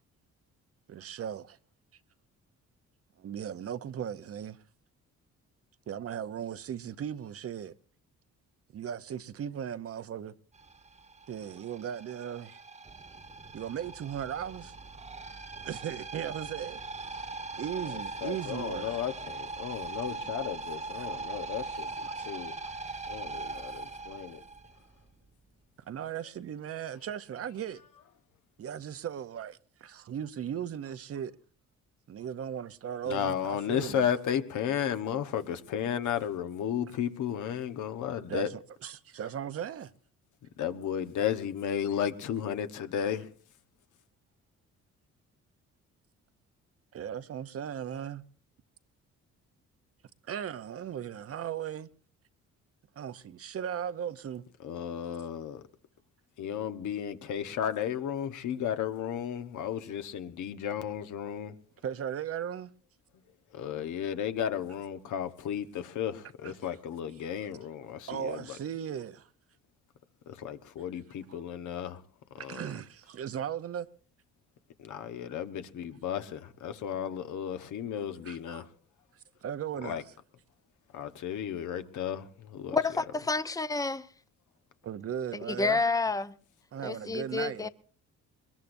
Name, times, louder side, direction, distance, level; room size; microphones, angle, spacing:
voice 1, 0.9-1.6 3.2-4.6 5.9-7.7 8.7-10.3 11.3-12.6 13.5-14.7 15.6-16.8 17.6-18.9 21.0-21.2 22.0-22.3 23.1-23.2 25.9-27.8 28.6-31.3 32.1-34.1 38.3-39.9 46.9-48.2 50.2-51.9 53.0-54.4 61.8-62.7 66.4-66.5 68.1-69.3 71.3-71.4 72.4-73.9 78.2-78.7 79.4-80.0 84.8-85.8 86.7-87.7, right 9 dB, 50° right, 0.7 m, -37 dB
sound 1, 10.5-25.1, right 3 dB, 25° right, 1.2 m, -41 dB
voice 2, 17.8-22.5 23.1-24.4 33.1-38.5 40.6-43.3 54.6-55.6 56.4-61.6 63.5-68.6 70.3-72.0 72.3-72.7 74.8-78.7 79.8-80.0 80.9-82.8, left 9 dB, 75° left, 1.1 m, -34 dB
voice 3, 82.7-84.1 85.5-86.3 86.8-87.7, left 4 dB, 10° left, 0.7 m, -29 dB
22.0 x 20.5 x 2.6 m
cardioid pair, 90°, 30 cm